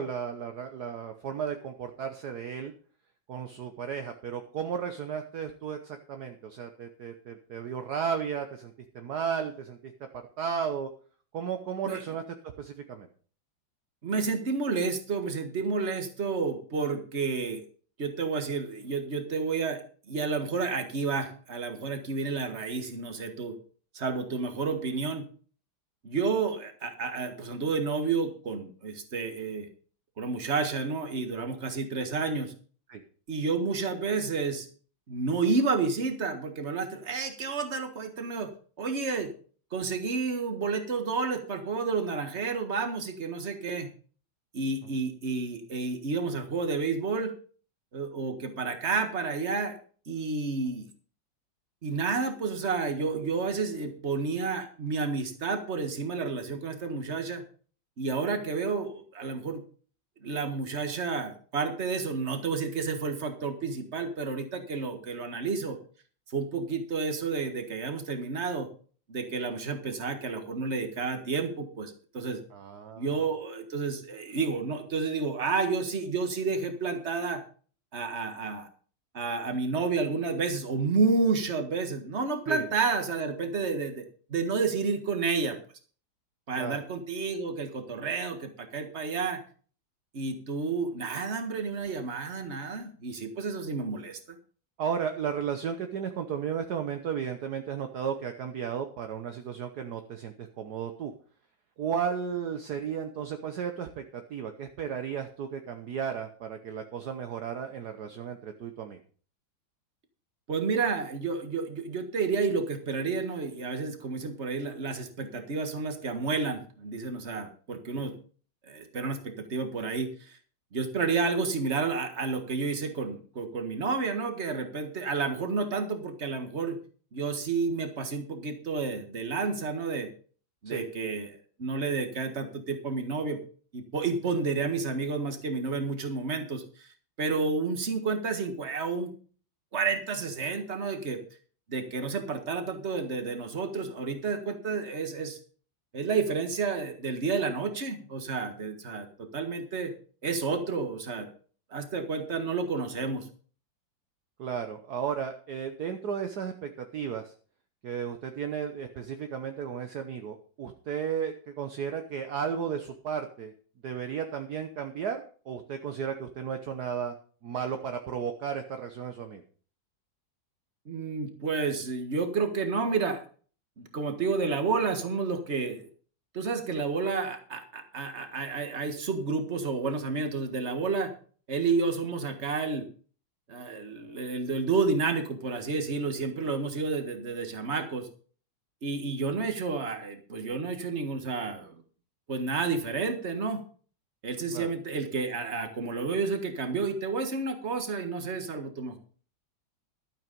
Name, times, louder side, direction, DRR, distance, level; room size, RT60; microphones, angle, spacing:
voice 1, 0.0-2.7 3.3-9.9 10.4-10.9 11.3-12.2 12.6-13.1 32.9-33.0 72.5-73.2 82.5-82.7 86.6-86.8 94.8-101.1 101.8-109.0 117.9-118.0 130.7-130.8 154.4-157.3 157.8-163.5 163.8-167.1 167.4-169.4 194.5-194.7, right 7 dB, 60° right, 7 dB, 1.4 m, -34 dB
voice 2, 14.0-17.6 18.0-19.8 20.1-23.6 23.9-25.2 26.0-29.7 30.2-32.5 33.3-34.7 35.1-38.5 38.8-39.3 39.7-43.9 44.5-47.3 47.9-49.8 50.1-50.9 51.8-57.4 58.0-59.6 60.2-65.8 66.3-68.7 69.1-72.4 73.0-77.4 77.9-78.7 79.1-84.0 84.3-85.6 86.5-89.4 90.1-94.4 110.5-118.1 118.7-120.4 120.7-126.8 127.1-130.1 130.6-133.4 133.7-136.9 137.2-139.1 139.7-141.2 141.7-145.4 145.9-149.9 150.2-151.3 151.7-153.3 170.9-173.2 173.8-175.9 176.3-181.1 181.5-182.9 183.5-188.1 188.8-191.8 192.3-193.6 194.2-199.0, right 4 dB, 35° right, 7 dB, 1.8 m, -30 dB
12.5 x 8.9 x 5.3 m, 0.42 s
omnidirectional pair, 2.1 m